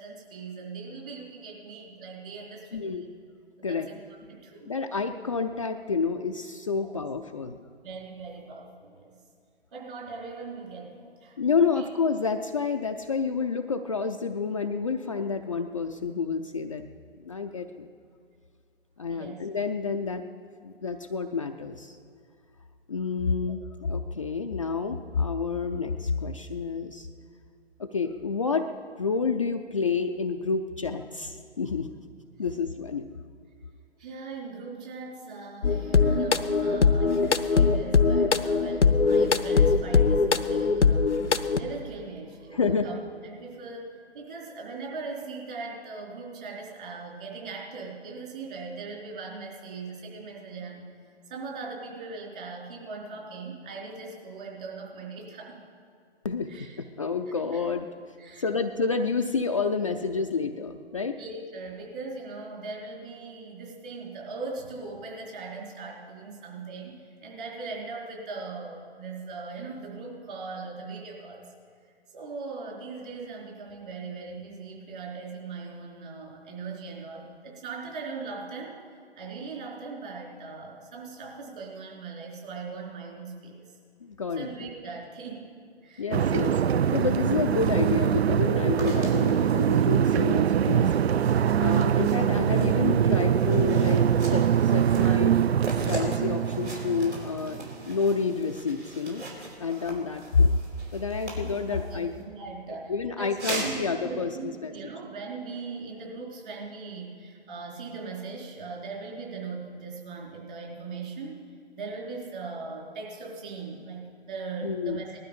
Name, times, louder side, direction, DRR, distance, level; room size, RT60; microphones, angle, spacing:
voice 1, 0.0-3.1 3.6-4.0 4.3-4.7 6.7-7.0 7.8-9.2 9.7-11.3 11.7-11.9 19.1-19.4 23.5-23.6 34.0-42.9 43.2-50.9 51.3-55.6 56.5-56.8 57.4-57.7 58.2-58.4 61.2-71.5 72.1-78.8 79.2-83.8 84.4-85.5 85.8-86.7 101.7-111.4 111.7-115.2, right 4 dB, 45° right, -3 dB, 4.0 m, -40 dB
voice 2, 2.7-3.1 3.6-3.9 4.7-7.6 11.4-16.8 17.2-17.9 19.0-20.2 20.6-22.0 22.9-27.1 27.8-28.7 29.0-31.9 32.4-33.1 42.5-42.9 56.2-56.5 57.0-57.9 58.4-61.2 84.0-84.7 86.0-86.6 86.9-90.9 91.6-95.4 95.9-99.2 99.6-100.5 100.9-102.1 102.9-104.7 114.6-115.0, left 5 dB, 30° left, 4 dB, 0.4 m, -29 dB
sound 1, 35.6-41.6, left 5 dB, 85° left, 0.9 m, -22 dB
sound 2, 86.1-98.0, right 9 dB, 65° right, 0.4 m, -23 dB
sound 3, 88.8-102.2 103.2-103.8, right 1 dB, 85° right, 4.8 m, -40 dB
19.0 x 12.5 x 5.3 m, 2.2 s
figure-of-eight pair, 140°, 34 cm